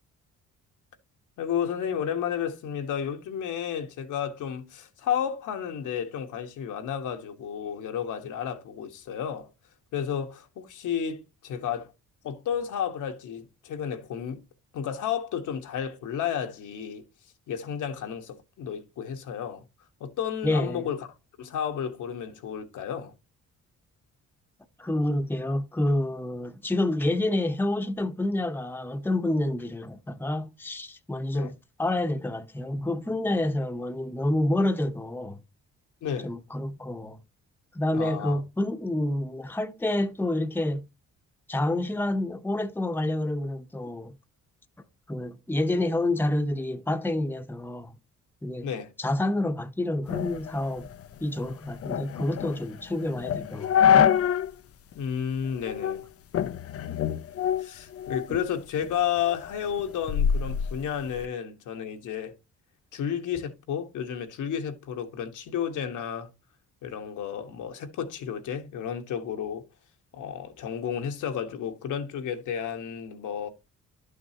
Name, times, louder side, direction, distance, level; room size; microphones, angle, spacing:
voice 1, 1.4-9.5 9.9-11.9 12.2-14.4 14.7-17.0 17.5-19.6 20.0-21.1 21.4-23.1 31.3-31.5 36.0-36.3 37.9-38.4 48.6-48.9 55.0-56.0 57.6-62.3 62.9-66.3 66.8-69.6 70.1-73.5, left 8 dB, 80° left, 1.5 m, -32 dB
voice 2, 20.4-20.9 24.8-31.5 31.8-35.4 36.2-37.2 37.7-40.9 41.5-44.1 45.1-47.9 48.4-48.7 49.0-50.9 51.2-54.1, left 1 dB, 5° left, 0.9 m, -28 dB
sound 1, 50.1-54.5 54.9-55.0 55.6-56.0 56.3-58.4 58.8-61.3, left 8 dB, 50° left, 0.6 m, -26 dB
11.5 x 6.5 x 2.9 m
cardioid pair, 90°, 30 cm